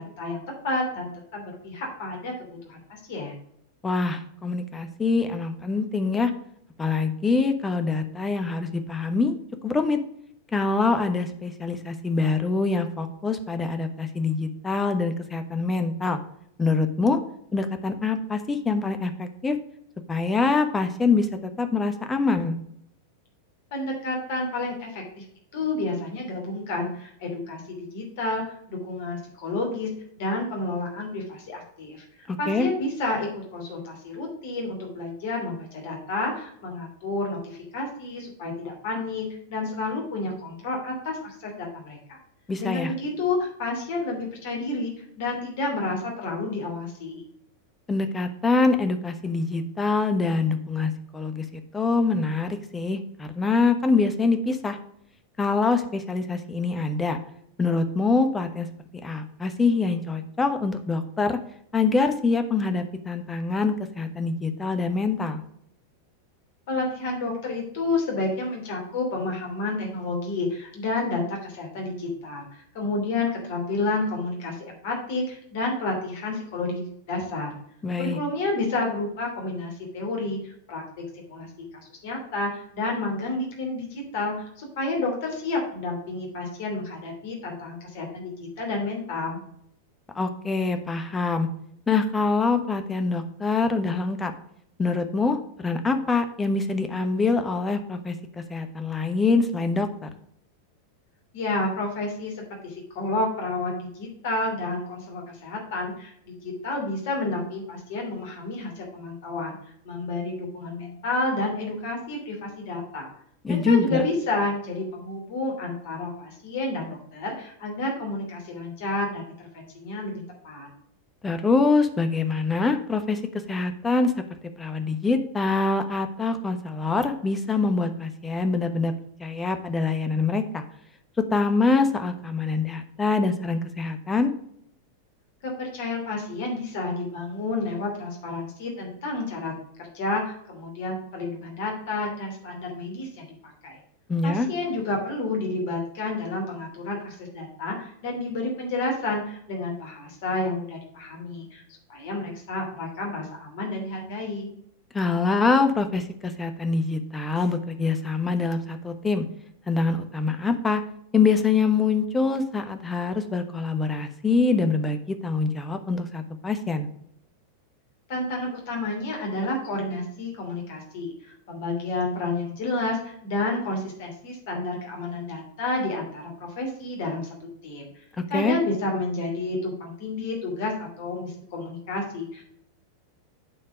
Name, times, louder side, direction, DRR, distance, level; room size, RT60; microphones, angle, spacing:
voice 1, 0.0-3.3 23.7-25.2 25.5-29.9 30.2-42.2 42.6-47.2 66.7-77.6 78.0-89.4 101.3-109.6 109.8-113.1 113.5-120.7 135.4-139.5 139.8-143.8 144.2-151.6 151.9-154.5 168.1-177.3 177.6-177.8 178.3-182.4, left 2 dB, 50° left, 0 dB, 2.8 m, -30 dB
voice 2, 3.8-6.3 6.8-9.3 9.6-10.0 10.5-16.2 16.6-17.2 17.5-19.6 20.1-22.6 32.3-32.7 42.5-42.9 47.9-54.8 55.4-57.2 57.6-58.7 59.0-61.4 61.7-65.4 77.8-78.2 90.1-91.5 91.9-94.3 94.8-100.1 113.4-114.0 121.2-123.2 123.5-124.1 124.6-128.9 129.2-130.6 131.2-134.3 144.1-144.5 154.9-159.2 159.7-160.8 161.1-166.9 178.3-178.6, left 4 dB, 15° left, 8 dB, 1.1 m, -24 dB
8.7 x 4.6 x 5.0 m, 0.68 s
figure-of-eight pair, 90°, 0 cm